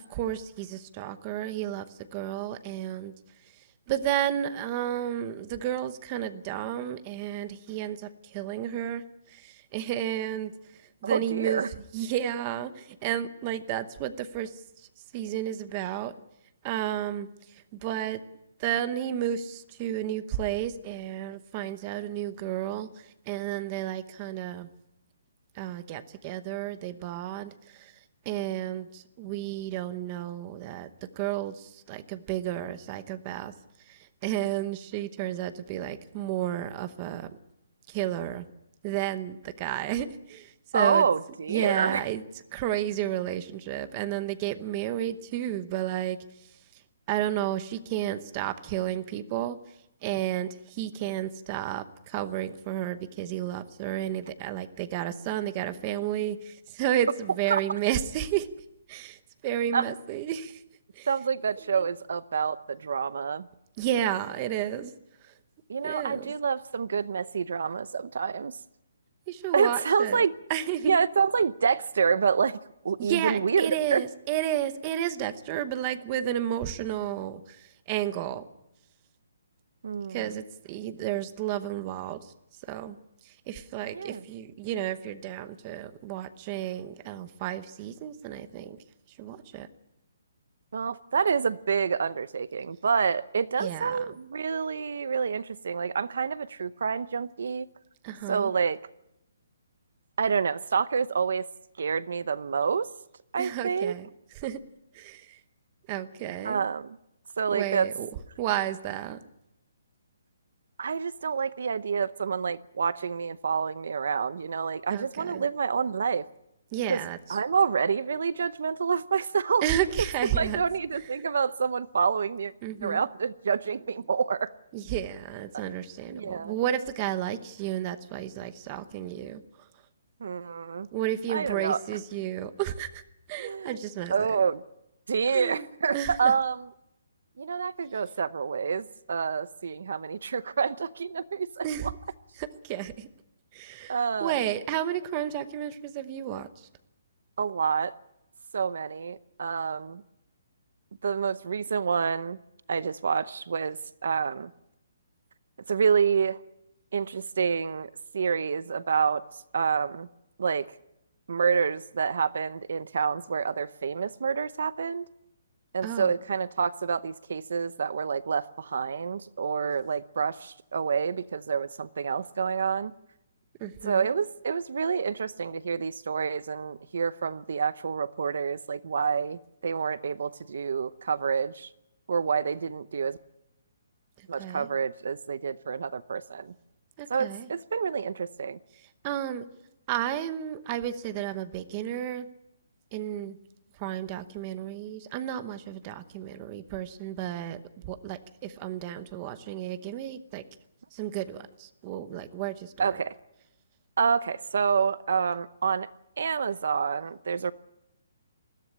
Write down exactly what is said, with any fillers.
of course he's a stalker. He loves a girl, and but then um, the girl's kind of dumb, and he ends up killing her, and then oh, he dear. moves. Yeah, and like that's what the first season is about. Um, but then he moves to a new place and finds out a new girl, and then they like kind of uh, get together. They bond. And we don't know that the girl's like a bigger psychopath, and she turns out to be like more of a killer than the guy. So oh, it's, dear. yeah, it's a crazy relationship. And then they get married too, but like, I don't know, she can't stop killing people, and he can't stop covering for her because he loves her, and it, like they got a son, they got a family, so it's very messy. It's very messy. Sounds like that show is about the drama. Yeah, it is. You know, I do love some good messy drama sometimes. You should watch it. Sounds it. like yeah, it sounds like Dexter, but like even yeah, weirder. it is. It is. It is Dexter, but like with an emotional angle. Because it's there's love involved, so if like yeah. if you you know if you're down to watching uh, five seasons, then I think you should watch it. Well, that is a big undertaking, but it does yeah. sound really really interesting. Like I'm kind of a true crime junkie, uh-huh. so like I don't know, stalkers always scared me the most. I think. Okay. okay. Um. So like Wait, that's why is that? I just don't like the idea of someone like watching me and following me around, you know, like I okay. just want to live my own life. Yeah. I'm already really judgmental of myself. Okay. So I don't need to think about someone following me mm-hmm. around and judging me more. Yeah, it's understandable. Yeah. But what if the guy likes you and that's why he's like stalking you? Hmm. What if he embraces you? I just messed Oh, it. dear. um. You know, that could go several ways, uh, seeing how many true crime documentaries I watch. Okay. Um, Wait, how many crime documentaries have you watched? A lot. So many. Um, the most recent one I just watched was, um, it's a really interesting series about, um, like, murders that happened in towns where other famous murders happened. And oh. so it kind of talks about these cases that were like left behind or like brushed away because there was something else going on. Mm-hmm. So it was it was really interesting to hear these stories and hear from the actual reporters like why they weren't able to do coverage or why they didn't do as much okay. coverage as they did for another person. Okay. So it's it's been really interesting. Um, I'm I would say that I'm a beginner in crime documentaries. I'm not much of a documentary person, but what, like if I'm down to watching it, give me like some good ones. Well, like where to start? Okay. Okay. So um, on Amazon, there's a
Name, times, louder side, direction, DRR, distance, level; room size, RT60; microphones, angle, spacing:
voice 1, 0.0-1.8 2.1-3.1 3.9-10.5 11.0-11.6 11.9-14.5 15.1-16.1 16.6-17.3 17.7-18.2 18.6-24.7 25.5-27.9 28.2-33.5 33.9-37.3 37.9-38.4 38.8-41.1 41.5-42.2 42.5-46.2 47.1-49.6 50.0-58.5 58.9-60.6 61.0-61.1 63.8-64.9 65.2-65.3 65.8-66.3 69.3-71.0 73.0-78.4 80.1-82.3 82.6-83.0 83.2-88.8 89.2-89.7 93.6-94.0 98.0-98.5 103.4-104.1 104.3-104.6 104.9-105.4 105.9-106.7 107.5-108.1 108.4-109.2 114.9-115.4 116.7-117.2 119.6-120.6 120.9-121.0 122.6-123.0 124.7-129.4 130.9-133.0 133.3-134.3 135.3-135.7 135.9-136.3 141.6-141.9 142.4-143.1 143.5-146.7 165.8-166.1 173.6-174.1 184.2-184.7 187.0-187.5 189.0-189.4 189.9-192.3 192.9-193.4 193.8-200.4 200.9-202.9, right 11 dB, 20° right, 12 dB, 0.9 m, -32 dB
voice 2, 11.0-11.7 40.7-42.0 57.5-57.6 59.7-59.9 61.1-63.5 65.7-68.6 69.5-70.3 70.8-72.6 72.8-74.0 79.8-80.4 83.9-84.2 90.7-97.7 98.3-98.8 100.2-101.5 101.8-102.9 103.3-103.9 106.4-107.0 107.4-107.9 110.8-116.3 116.9-117.0 117.3-119.6 120.3-122.5 122.8-124.5 126.1-126.6 130.2-130.9 131.3-131.8 133.4-133.7 134.1-134.6 135.1-136.7 137.4-141.9 143.9-144.4 147.4-147.9 148.5-150.0 151.0-152.4 152.7-154.5 155.7-156.4 156.9-160.1 160.4-160.7 161.3-165.1 165.7-172.9 173.8-181.7 182.1-183.2 184.3-186.5 187.1-188.6 202.8-203.1 204.0-205.9 206.2-207.5, right 6 dB, 55° right, 17 dB, 0.7 m, -27 dB
20.5 x 15.0 x 9.8 m, 0.84 s
hypercardioid pair, 175°, 0 cm